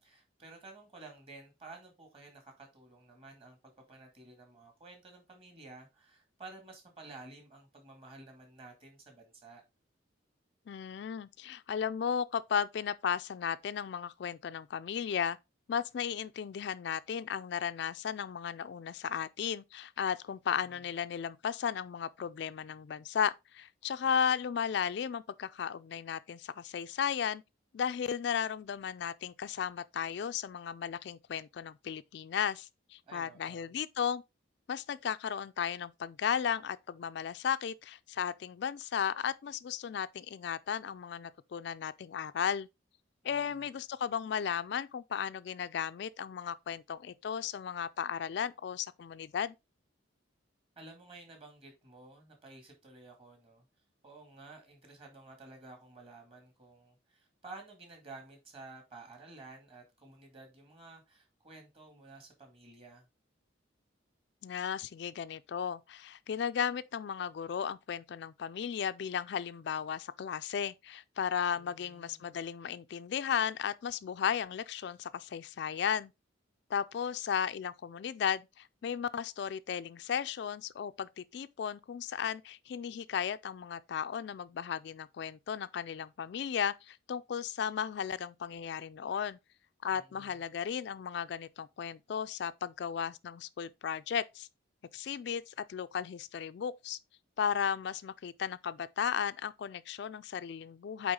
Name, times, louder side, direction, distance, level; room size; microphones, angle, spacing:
voice 1, 0.0-3.6 3.9-9.6 20.5-20.8 33.0-33.7 43.2-43.7 50.8-53.6 54.0-63.1 71.5-72.4 89.9-90.4, right 3 dB, 30° right, 2.1 m, -53 dB
voice 2, 10.7-15.4 15.7-27.4 27.7-34.2 34.7-42.7 43.2-49.5 64.4-76.1 76.7-89.4 89.8-94.5 94.9-97.0 97.4-101.1, left 7 dB, 55° left, 0.3 m, -35 dB
8.7 x 3.5 x 3.6 m
head